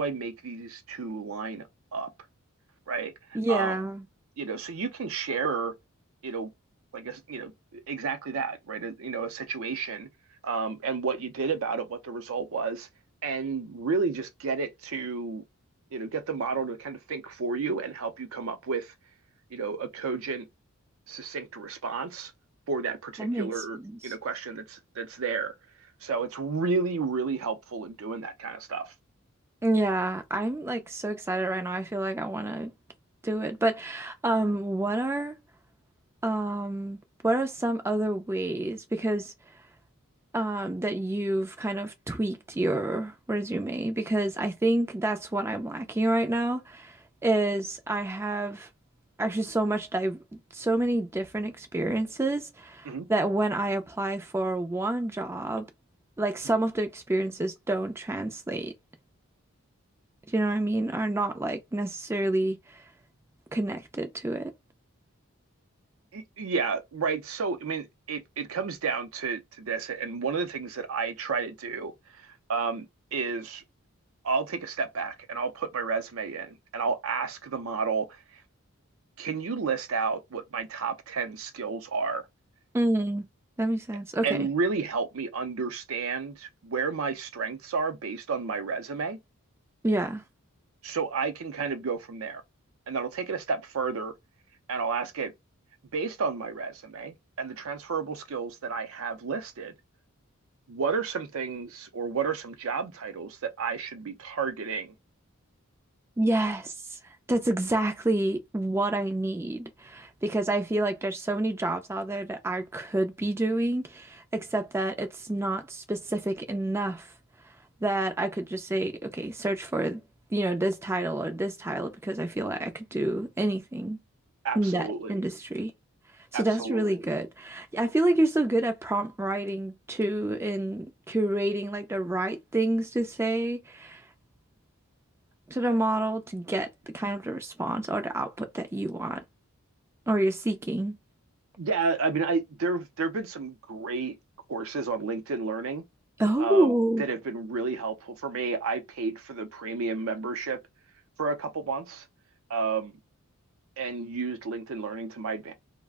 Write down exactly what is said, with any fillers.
I make these two line up, right? Yeah. Um, you know, so you can share, you know, like a, you know, exactly that, right? A, you know, a situation, um, and what you did about it, what the result was, and really just get it to, you know, get the model to kind of think for you and help you come up with, you know, a cogent, succinct response for that particular, that you know, question that's that's there. So it's really, really helpful in doing that kind of stuff. Yeah, I'm like so excited right now. I feel like I want to do it. But um, what are um, what are some other ways, because um, that you've kind of tweaked your resume? Because I think that's what I'm lacking right now, is I have actually so much di- so many different experiences mm-hmm. that when I apply for one job, like some of the experiences don't translate. Do you know what I mean? Are not like necessarily connected to it. Yeah, right. So, I mean, it, it comes down to, to this. And one of the things that I try to do um, is I'll take a step back and I'll put my resume in and I'll ask the model, can you list out what my top ten skills are? Mm-hmm. That makes sense. Okay. And really help me understand where my strengths are based on my resume. Yeah. So I can kind of go from there. And then I'll take it a step further and I'll ask it, based on my resume and the transferable skills that I have listed, what are some things or what are some job titles that I should be targeting? Yes, that's exactly what I need, because I feel like there's so many jobs out there that I could be doing, except that it's not specific enough that I could just say, okay, search for, you know, this title or this title, because I feel like I could do anything Absolutely. in that industry. So Absolutely. That's really good. I feel like you're so good at prompt writing too, in curating like the right things to say to the model to get the kind of the response or the output that you want or you're seeking. Yeah, I mean, I there there have been some great courses on LinkedIn Learning oh. um, that have been really helpful for me. I paid for the premium membership for a couple months um, and used LinkedIn Learning to my advantage.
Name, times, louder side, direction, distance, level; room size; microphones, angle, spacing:
voice 1, 0.0-1.6 1.9-2.1 2.9-3.7 4.4-5.7 6.2-6.5 6.9-10.1 10.4-12.9 13.2-15.4 15.9-18.9 19.5-20.4 21.1-22.3 22.7-23.8 24.0-25.5 26.0-28.9 52.9-53.1 66.1-73.6 74.2-78.2 79.2-82.3 84.2-89.2 90.8-92.4 92.9-94.1 94.7-95.3 95.9-99.7 100.7-104.9 124.4-125.2 126.3-127.0 135.7-135.8 141.6-144.1 144.5-145.8 146.4-150.6 151.2-152.0 152.5-153.0 153.8-155.5, right 5 dB, 70° right, 0.5 m, -31 dB
voice 2, 3.3-4.0 23.2-24.1 29.6-32.7 33.2-35.4 36.2-37.0 37.2-39.3 40.3-48.7 49.2-55.7 56.2-58.7 60.3-62.8 63.5-64.5 82.7-83.2 83.6-84.5 89.8-90.2 106.2-107.0 107.3-117.1 117.8-120.0 120.3-124.0 124.6-125.7 126.3-134.0 135.5-139.2 140.1-140.9 146.2-147.0, right 1 dB, 10° right, 0.3 m, -28 dB
2.4 x 2.0 x 3.4 m
head